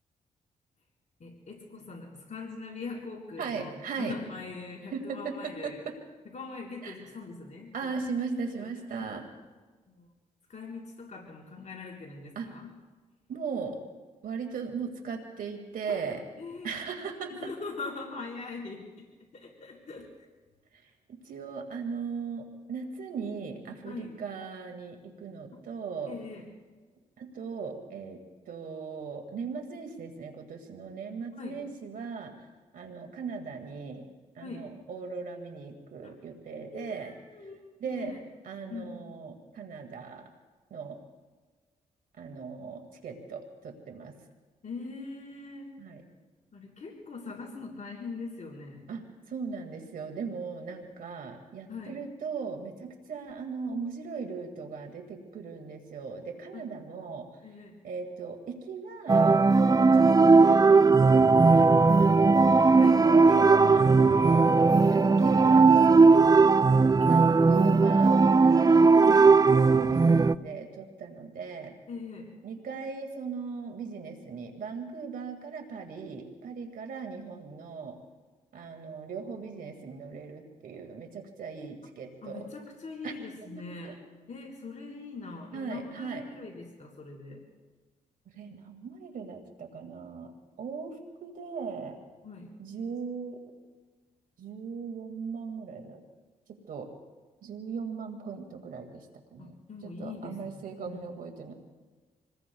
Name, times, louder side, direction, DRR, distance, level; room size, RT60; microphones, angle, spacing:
voice 1, 1.2-5.8 6.3-7.9 8.6-8.7 9.0-9.2 9.9-10.1 10.5-12.7 15.9-16.0 16.4-16.7 17.3-19.1 19.3-20.3 23.8-24.1 26.1-26.5 31.3-31.6 34.4-34.7 36.7-38.2 38.7-38.9 44.6-45.7 46.5-48.8 51.7-52.0 56.5-56.7 57.4-57.8 62.7-63.0 66.4-66.6 67.0-67.7 69.0-69.3 71.9-72.3 82.2-84.0 84.3-87.4 92.2-92.6 99.4-101.1, left 4 dB, 55° left, -2 dB, 4.7 m, -42 dB
voice 2, 3.4-4.1 4.9-5.7 6.8-7.0 7.7-9.2 12.4-12.5 13.3-13.8 14.2-16.2 16.6-17.3 21.2-26.2 27.2-32.3 32.7-34.1 34.4-37.1 37.8-38.1 38.4-40.2 40.7-41.0 42.2-44.2 45.8-46.0 48.9-57.3 57.8-59.3 59.6-62.4 63.0-66.0 67.0-69.2 69.5-71.7 72.4-78.0 78.5-82.5 83.0-83.2 83.8-83.9 85.5-86.2 88.3-90.3 90.6-92.0 92.6-93.4 94.4-96.0 96.7-96.9 97.4-99.1 99.3-99.5 99.8-101.5, right 5 dB, 70° right, 4 dB, 2.1 m, -38 dB
sound 1, 59.1-70.3, right 4 dB, 25° right, 0.5 m, -19 dB
28.0 x 20.5 x 2.3 m, 1.3 s
supercardioid pair, 50°, 15 cm